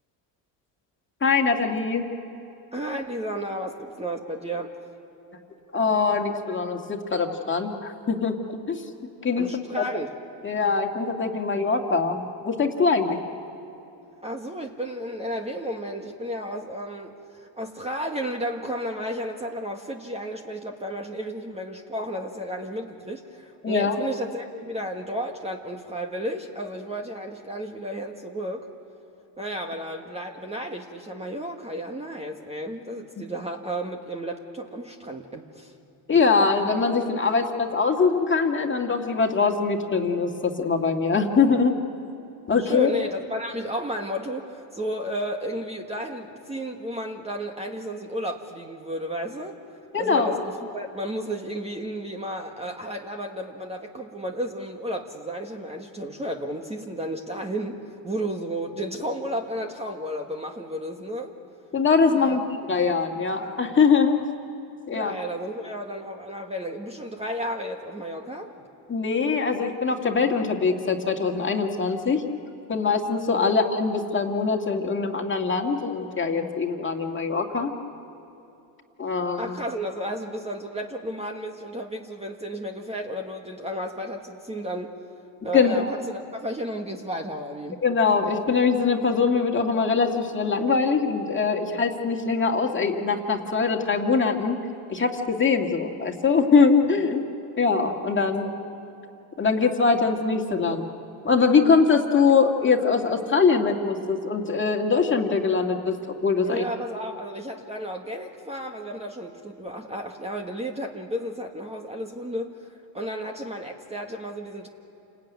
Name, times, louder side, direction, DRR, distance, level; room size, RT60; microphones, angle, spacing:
voice 1, 1.2-2.1 5.7-8.3 8.7-8.8 9.2-9.5 9.8-9.9 10.4-13.2 23.6-24.0 36.1-41.7 42.5-42.9 49.9-50.3 61.7-62.4 62.7-64.1 64.9-65.1 68.9-72.2 72.7-77.7 79.0-79.5 85.5-85.9 87.8-94.6 94.9-97.2 97.6-98.5 99.4-100.9 101.2-106.6, left 5 dB, 25° left, 2 dB, 2.2 m, -22 dB
voice 2, 2.7-4.7 9.4-10.1 14.2-28.7 29.4-35.7 42.6-49.5 50.0-61.3 62.1-62.4 64.9-68.7 73.4-73.5 79.4-84.9 85.4-87.8 106.4-112.6 112.9-114.7, equal, 15° right, 2 dB, 1.6 m, -33 dB
28.5 x 19.5 x 9.4 m, 2.9 s
cardioid pair, 115°, 48 cm